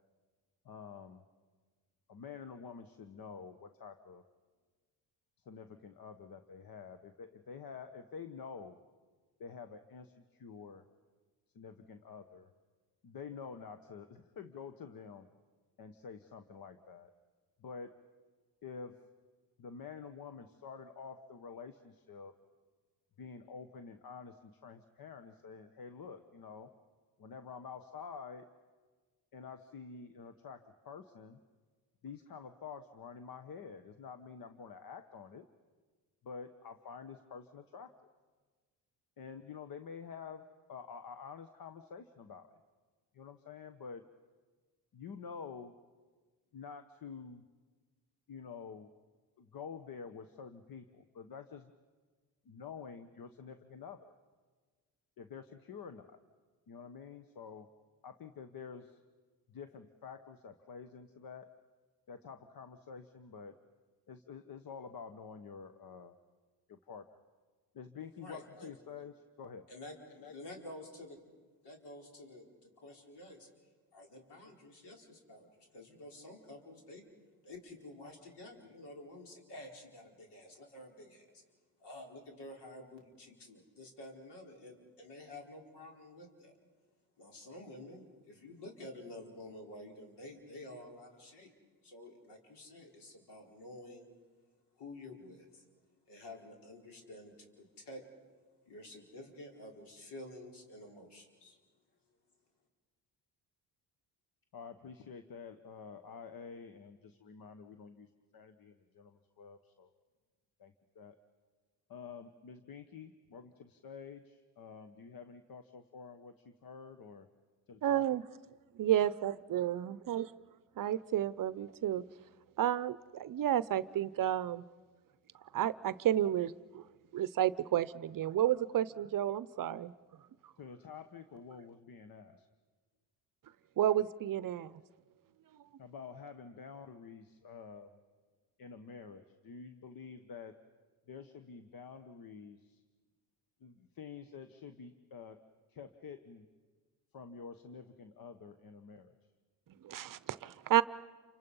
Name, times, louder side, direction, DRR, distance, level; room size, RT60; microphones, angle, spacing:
voice 1, 0.6-1.2 2.1-4.2 5.4-8.8 9.4-10.8 11.5-12.5 13.0-15.3 15.8-17.1 17.6-17.9 18.6-19.0 19.6-22.3 23.2-26.7 27.2-28.5 29.3-31.4 32.0-35.5 36.2-37.9 39.2-42.5 43.1-44.0 44.9-45.7 46.5-47.4 48.3-48.9 49.4-51.7 52.4-54.1 55.2-56.2 56.7-57.7 58.0-59.0 59.5-61.5 62.1-63.6 64.1-66.1 66.7-67.2 67.7-69.7 70.2-70.3 104.5-109.9 110.6-111.2 111.9-117.3 117.7-118.2 130.6-132.5 135.8-138.0 138.6-140.6 141.1-142.8 143.6-145.4 145.7-146.5 147.1-149.1, left 6 dB, 55° left, 9 dB, 1.2 m, -48 dB
voice 2, 68.2-68.7 69.7-70.0 70.3-71.2 71.6-73.5 73.9-77.0 77.4-81.4 81.8-86.5 87.2-91.5 91.8-94.1 94.8-95.7 96.1-98.0 98.7-101.6, left 1 dB, 70° left, 1 dB, 4.5 m, -50 dB
voice 3, 117.8-118.2 118.8-120.3 120.8-122.0 122.6-124.6 125.5-126.8 127.1-129.9 133.8-134.8 149.8-150.8, right 11 dB, 50° right, 17 dB, 0.7 m, -31 dB
29.0 x 25.5 x 5.5 m, 1.4 s
cardioid pair, 85°, 42 cm